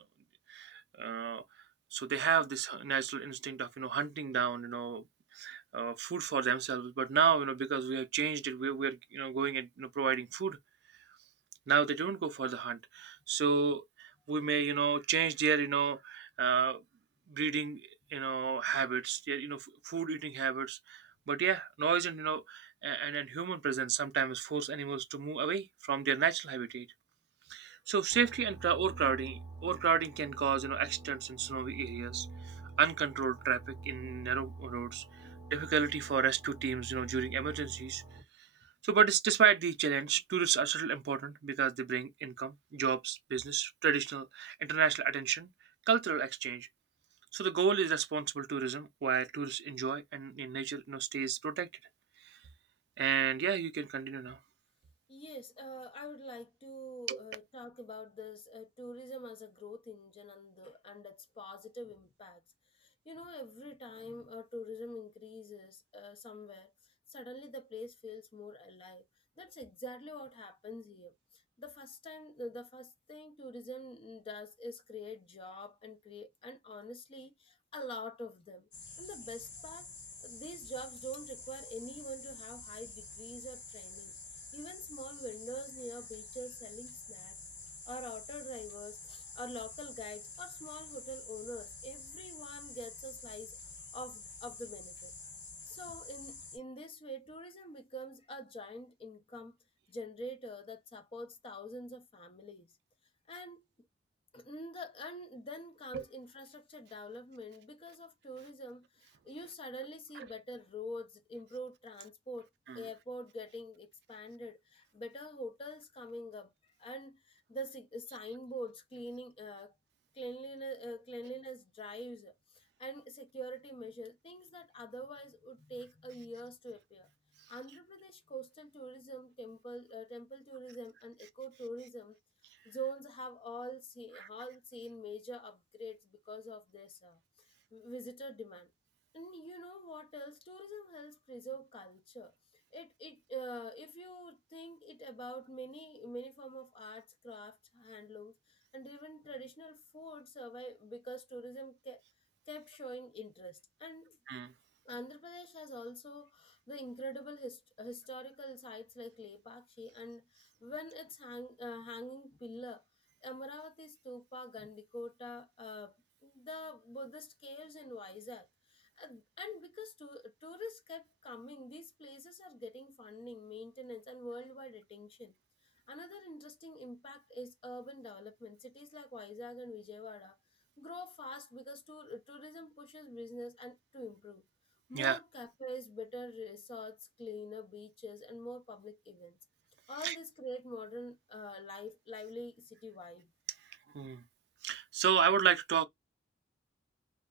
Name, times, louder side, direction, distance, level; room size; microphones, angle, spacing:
voice 1, 0.5-1.4 1.9-5.0 5.3-10.6 11.7-16.8 17.3-26.9 27.5-32.3 32.8-35.0 35.5-38.0 38.8-45.5 45.9-46.7 47.3-51.7 53.0-54.4 57.1-57.2 105.9-106.0 112.7-112.8 154.3-154.5 184.9-185.2 190.0-190.1 193.9-194.2 194.6-195.9, right 7 dB, 65° right, 0.3 m, -31 dB
sound 1, 28.1-38.2, right 3 dB, ahead, 1.3 m, -47 dB
voice 2, 55.1-62.4 62.8-66.7 67.1-69.0 69.4-71.1 71.6-78.7 79.0-79.9 80.2-84.2 84.5-87.4 87.9-93.6 93.9-95.3 95.7-99.5 99.9-102.7 103.3-103.6 104.3-112.5 112.7-116.5 116.8-119.8 120.1-127.1 127.5-132.2 132.6-137.2 137.7-138.7 139.1-142.3 142.7-152.0 152.5-154.2 154.9-162.8 163.2-166.0 166.2-175.3 175.9-180.4 180.8-184.4 184.9-189.4 189.9-193.3 194.0-194.1, equal, 30° left, 0.4 m, -46 dB
sound 2, 78.7-96.6, left 4 dB, 75° left, 1.2 m, -48 dB
2.6 x 2.2 x 2.3 m
head